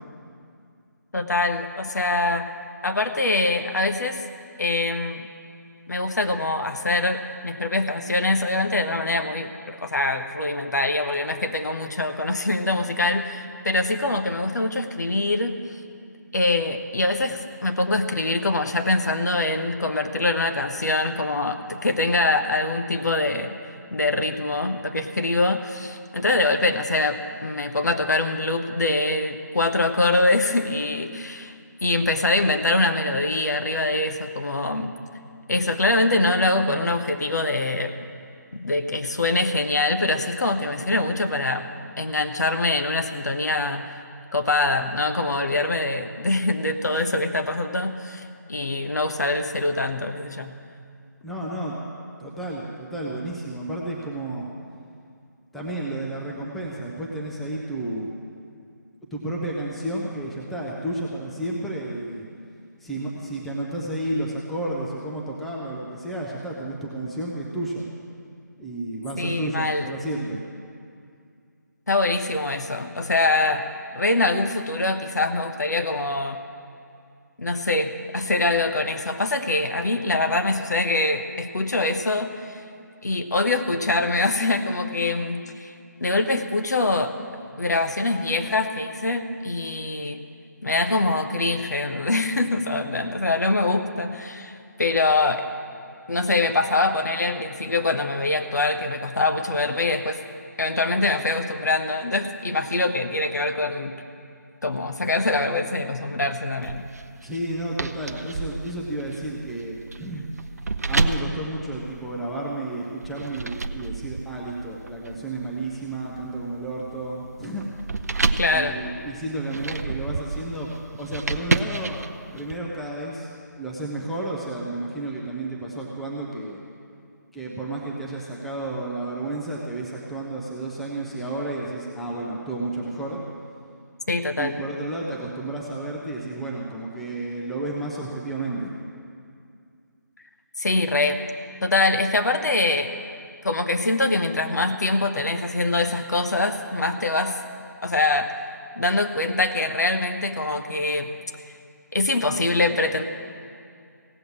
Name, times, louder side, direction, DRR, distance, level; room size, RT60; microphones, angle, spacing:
voice 1, 1.1-2.5 2.8-4.2 4.6-5.3 5.9-15.6 16.3-23.6 23.9-31.5 31.8-35.0 35.5-37.9 38.5-41.7 42.0-44.0 44.3-48.2 48.5-50.5 69.2-69.9 71.9-73.7 73.9-76.4 77.4-82.6 83.0-85.7 86.0-87.1 87.6-90.2 90.6-95.5 96.1-100.2 100.6-103.9 104.6-106.8 118.4-118.8 134.1-134.5 140.6-141.2 141.6-142.9 143.4-147.4 147.8-148.4 148.8-151.1 151.9-153.0, left 2 dB, 60° left, 7 dB, 1.0 m, -24 dB
voice 2, 51.2-51.8 52.2-54.5 55.5-58.1 59.1-62.3 62.8-67.9 68.6-70.4 107.2-110.2 110.9-117.6 118.5-120.7 121.0-122.0 122.3-126.6 127.3-133.2 134.4-138.7, right 1 dB, ahead, -4 dB, 0.5 m, -31 dB
sound 1, 106.6-112.4 113.0-122.6, right 3 dB, 55° right, 0.6 m, -30 dB
16.5 x 7.7 x 8.5 m, 2.3 s
figure-of-eight pair, 155°, 10 cm